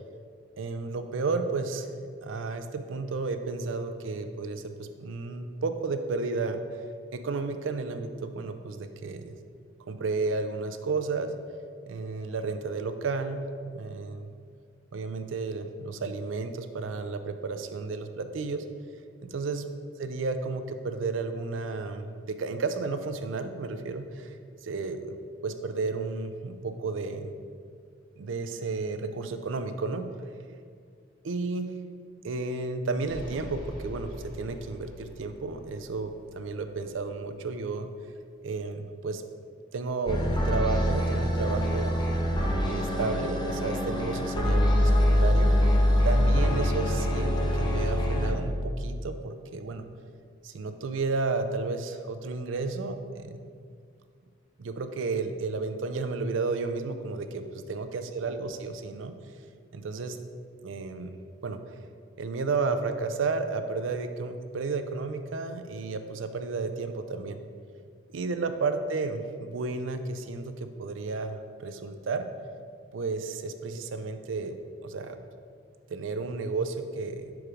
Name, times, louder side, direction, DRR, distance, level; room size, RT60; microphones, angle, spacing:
voice 1, 0.6-1.9 2.2-6.6 7.1-9.4 9.9-11.3 11.8-13.5 13.7-14.3 14.9-18.6 19.2-19.7 20.0-24.4 24.6-25.2 25.4-27.3 28.2-30.1 31.2-31.7 32.2-37.9 38.4-39.2 39.7-42.0 42.6-45.6 46.0-49.9 50.4-53.5 54.6-59.1 59.7-60.2 60.6-61.2 61.4-61.6 62.2-67.4 68.1-72.3 72.9-74.6 74.8-75.2 75.9-77.3, right 4 dB, 80° right, 8 dB, 0.5 m, -32 dB
sound 1, 33.1-37.3, equal, 65° left, 1.4 m, -44 dB
sound 2, 40.1-48.3, equal, 25° left, 0.7 m, -24 dB
5.0 x 4.7 x 4.8 m, 2.1 s
head